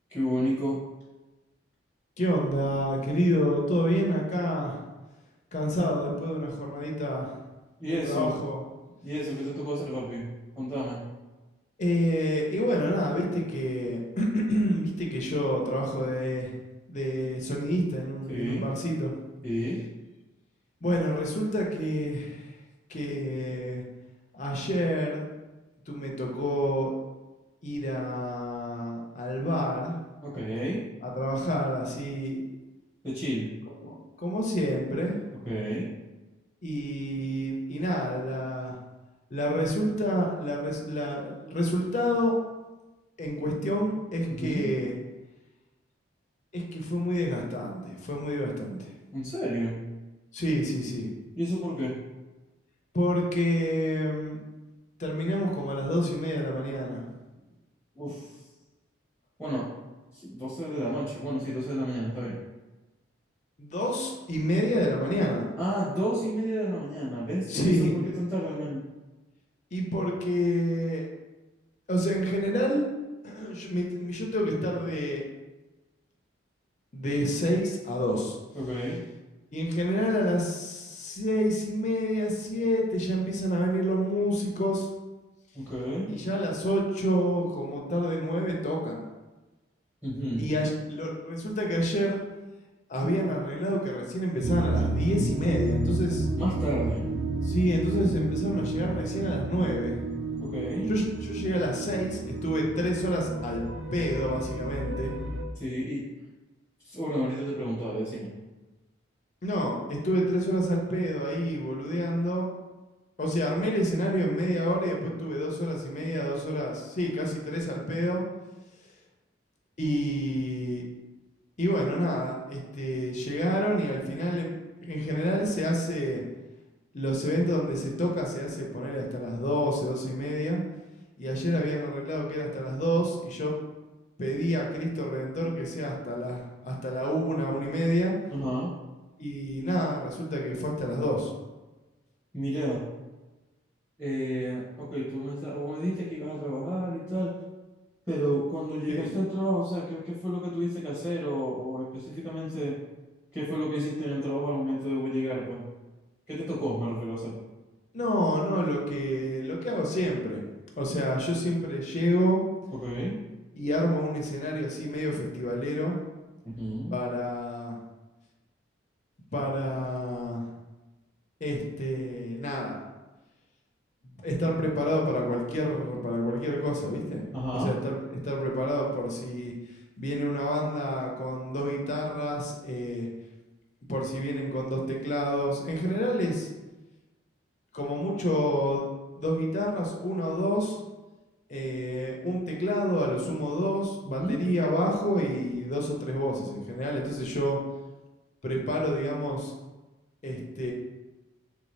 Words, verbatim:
Qué hubo, Nico. ¿Qué onda, querido? ¿Todo bien? Acá cansado después de una jornadita Y de eso, trabajo. y eso, ¿qué te tocó hacer, papi? Contame. Eh, y bueno, nada, viste que, viste que yo trabajo de, de sonidista en un, en un Sí, barcito. ¿y? Bueno, resulta que, que ayer tú me tocó ir a- al bar Ok, de a trabajar así chill. como siempre. Ok, Y, y nada, la, la resulta, la, res- la- resultado en cuestión es ujú. que, es que fue muy desgastante, fue muy desgastante. ¿En serio? Sí, sí, sí. ¿Y eso por qué? Porque mm, terminamos como a las dos y media de la mañana. Uf, bueno, sí, doce de la noche. Bueno, sí, doce de la mañana, está bien. Dos y media de la mañana. Ah, dos y media de la mañana, bestia. ¿Y eso por qué Sí. tan tarde, man? Y porque, o sea, en general, yo, mi- yo tengo que estar de, de seis a dos. Ok, Y en general a las seis y media, siete ya empiezan a venir los músicos ok. y ya a las ocho como tarde nueve tocan. Ujú. Y ay- lo- resulta que ayer habían arreglado que recién empezaban a las diez y media. Entonces, Más tarde. sí, entonces empezaron a llegar recién a las nueve. Ok. Yo, yo llegué a las seis, estuve tres horas al pedo básicamente. Sí, y sobre ahorita te preguntaba, decime. No, estuve tres horas al pedo ahí boludeando. O sea, armé el escenario en media hora y después tuve dos horas y media, dos horas, sí, casi tres al pedo. Y, y bueno, nada, este, llegaron y al final, en, en general se hace, los eventos donde se toca se hace poner hasta las doce, doce y media. Y ayer habían arreglado que era hasta las dos y yo pedí a Cristo Redentor que sea hasta la, hasta la una, una y media. Ajá. Y nada, resulta que fue hasta las dos. Mira. Eh, ok, tú me, está- vos me dijiste que ibas a trabajar y tal, pero cuando Sí. llegaste al trabajo, o sea, ¿qué, qué fue lo que tuviste que hacer o, o específicamente qué fue lo que hiciste en el trabajo al momento de llegar, pues? ¿Qué te tocó, me refiero a hacer? No, no, lo que, lo que hago siempre. O sea, yo siempre llego Ok, y armo un escenario así medio festivalero ujú, para, para, este, nada, estar preparado para cualquier, para cualquier cosa, ¿viste? O sea, ajá, estar, estar preparado por si viene una banda con dos guitarras, eh, por si vienen con dos teclados. En general es como mucho dos guitarras, una o dos, eh, un teclado, a lo sumo dos, ujú, batería, bajo y dos o tres voces en general. Entonces yo preparo, digamos, este,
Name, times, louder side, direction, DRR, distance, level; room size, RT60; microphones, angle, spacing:
voice 1, 0.1-0.8 7.8-8.3 9.0-10.2 10.6-11.0 18.3-18.7 19.4-19.8 30.2-30.8 33.0-33.5 35.4-35.9 44.3-44.7 49.1-49.8 51.4-51.9 57.9-58.3 59.4-59.6 60.1-62.4 65.6-68.8 78.5-79.0 85.5-86.1 90.0-90.4 96.4-97.0 100.4-100.9 105.6-106.0 106.8-108.3 138.3-138.7 142.3-142.8 144.0-147.3 148.1-152.7 153.3-155.6 156.3-157.3 162.7-163.2 166.4-167.0 177.3-177.7 194.0-194.4, equal, 5° right, -8 dB, 0.8 m, -31 dB
voice 2, 2.2-4.8 5.5-7.4 7.9-8.6 11.8-16.5 16.9-19.1 20.8-22.5 22.9-23.8 24.3-25.3 25.9-26.9 27.6-30.0 31.0-32.4 33.8-35.2 36.6-38.8 39.3-42.3 43.2-45.0 46.5-48.9 50.3-51.1 52.9-54.4 55.0-57.1 63.6-65.5 67.5-68.0 69.7-71.1 71.9-72.8 73.2-75.2 76.9-78.4 79.5-84.9 86.1-89.0 90.4-92.2 92.9-96.3 97.4-100.0 100.9-103.6 103.9-105.2 109.4-112.5 113.2-118.2 119.8-120.8 121.6-126.2 126.9-130.6 131.2-133.6 134.2-138.2 139.2-141.3 148.9-149.1 157.9-160.4 160.8-162.4 163.5-166.0 166.9-167.8 169.3-170.4 171.4-172.8 174.2-177.2 177.5-179.5 180.0-183.1 183.9-186.5 187.7-188.8 189.2-190.8 191.5-197.6 198.4-199.5 200.2-200.7, equal, 35° left, 0 dB, 0.5 m, -28 dB
sound 1, 94.4-105.4, right 2 dB, 70° right, 0.4 m, -31 dB
3.5 x 2.6 x 3.1 m, 1.1 s
head